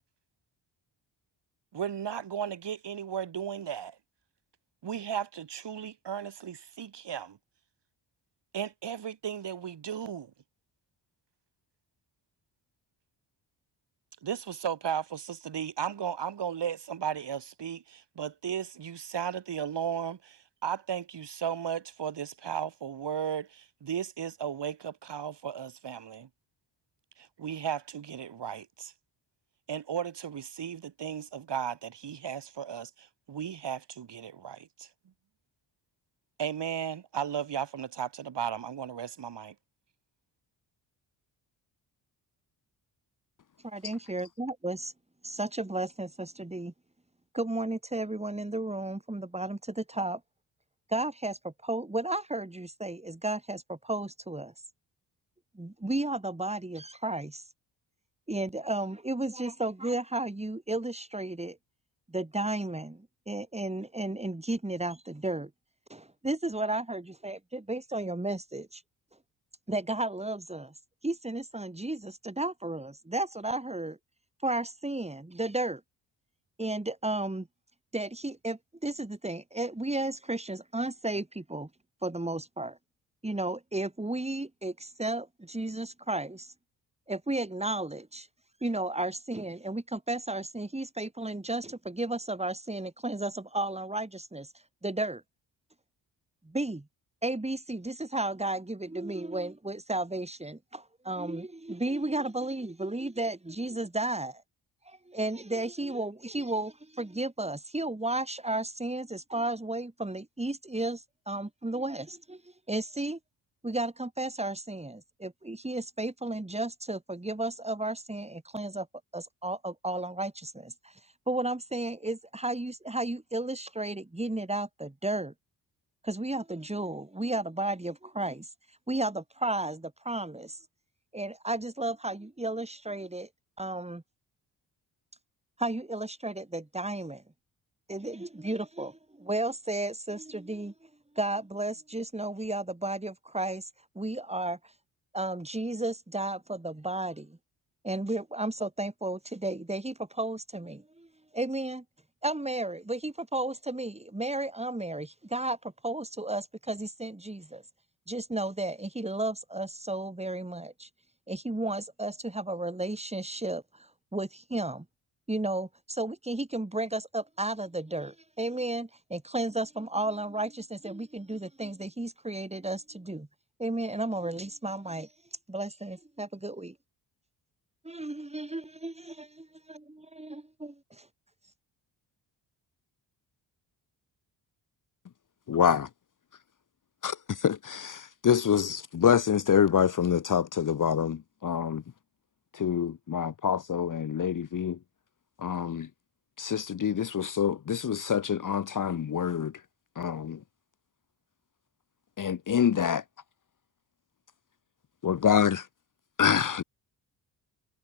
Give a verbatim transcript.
We're not going to get anywhere doing that. We have to truly, earnestly seek him in everything that we do. This was so powerful, Sister D. I'm going I'm going to let somebody else speak, but this, you sounded the alarm. I thank you so much for this powerful word. This is a wake-up call for us, family. We have to get it right. In order to receive the things of God that he has for us, we have to get it right. Amen. I love y'all from the top to the bottom. I'm going to rest my mic. I didn't share. That was such a blessing, Sister D. Good morning to everyone in the room from the bottom to the top. God has proposed, what I heard you say is God has proposed to us. We are the body of Christ. And um, it was just so good how you illustrated the diamond and, and, and, and getting it out the dirt. This is what I heard you say based on your message, that God loves us. He sent his son Jesus to die for us. That's what I heard, for our sin, the dirt. And um, that he, if this is the thing, we as Christians, unsaved people for the most part, you know, if we accept Jesus Christ, if we acknowledge, you know, our sin and we confess our sin, he's faithful and just to forgive us of our sin and cleanse us of all unrighteousness, the dirt. B, A, B, C. This is how God give it to me when with salvation. Um, B, we got to believe, believe that Jesus died and that he will, he will forgive us. He'll wash our sins as far as away from the east is um, from the west. And C, we got to confess our sins. If he is faithful and just to forgive us of our sin and cleanse up us all of all unrighteousness. But what I'm saying is how you how you illustrated getting it out the dirt. Because we are the jewel. We are the body of Christ. We are the prize, the promise. And I just love how you illustrated um, how you illustrated the diamond. It- It's beautiful. Well said, Sister D. God bless. Just know we are the body of Christ. We are, um, Jesus died for the body. And we're, I'm so thankful today that he proposed to me. Amen. I'm married, but he proposed to me. Married, unmarried. God proposed to us because he sent Jesus. Just know that. And he loves us so very much. And he wants us to have a relationship with him, you know, so we can, he can bring us up out of the dirt. Amen. And cleanse us from all unrighteousness. And we can do the things that he's created us to do. Amen. And I'm going to release my mic. Blessings. Have a good week. Wow. This was blessings to everybody from the top to the bottom. Um, to my apostle and Lady V. Um, Sister D, this was so this was such an on-time word. Um, and in that, what God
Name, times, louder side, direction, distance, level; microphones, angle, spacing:
voice 1, 1.7-4.0 4.8-7.4 8.5-10.3 14.2-26.3 27.2-28.9 29.7-34.9 36.4-39.5, right 8 dB, 65° right, 6.9 m, -35 dB
voice 2, 43.6-44.9 45.2-46.7 47.3-50.2 50.9-54.5 55.5-57.4 58.3-61.6 62.1-65.5 65.9-68.8 69.7-70.7 71.0-74.0 74.4-75.8 76.6-77.5 77.9-81.7 82.0-82.8 83.2-86.5 87.1-88.3 88.6-94.5 94.8-95.2 96.4-96.9 97.2-104.4 104.9-112.4 112.7-113.2 113.6-118.9 119.1-120.9 121.3-125.3 126.0-128.5 128.9-130.6 131.1-133.3 133.6-134.0 135.6-137.2 137.9-140.9 141.2-143.7 143.9-144.6 145.1-147.4 147.8-151.1 151.3-151.8 152.2-157.6 158.1-160.9 161.3-164.9 165.3-173.3 173.6-175.1 175.5-176.7 177.8-181.1, right 2 dB, 15° right, 5.8 m, -33 dB
voice 3, 185.5-185.9 187.0-191.8 192.5-194.8 195.4-195.9 196.4-199.5 200.0-200.4 202.2-203.0 205.0-205.6 206.2-206.6, left 8 dB, 45° left, 1.0 m, -26 dB
supercardioid pair, 60°, 45 cm